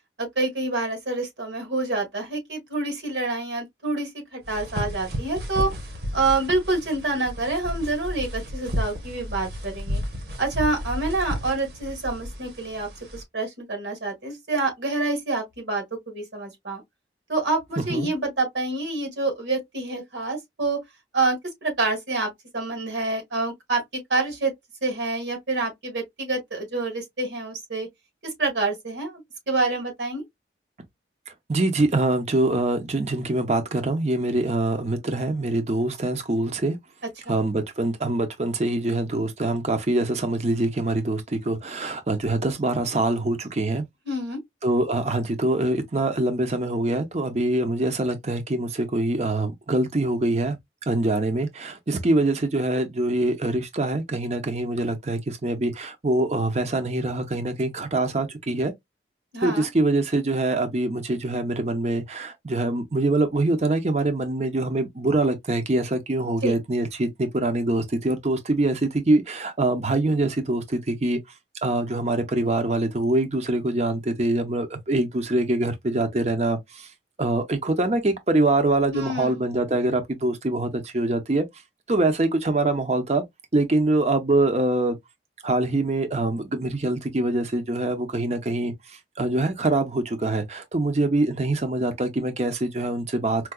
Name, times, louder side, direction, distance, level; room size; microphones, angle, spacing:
voice 1, 0.2-5.7 6.1-10.0 10.4-16.8 17.3-20.8 21.1-24.5 24.8-27.9 28.2-29.2 29.5-30.2 37.3-37.4 44.1-44.4 59.3-59.7 66.4-66.5 78.9-79.3, right 3 dB, 85° right, 1.9 m, -27 dB
Cloth Flapping, 4.5-13.2, equal, 60° right, 1.1 m, -33 dB
voice 2, 17.8-18.1 31.3-36.8 37.3-43.9 44.6-50.6 50.9-58.7 59.4-71.2 71.6-76.9 77.2-81.5 81.9-83.2 83.5-85.0 85.4-93.5, right 2 dB, 35° right, 0.6 m, -24 dB
4.6 x 2.2 x 2.2 m
head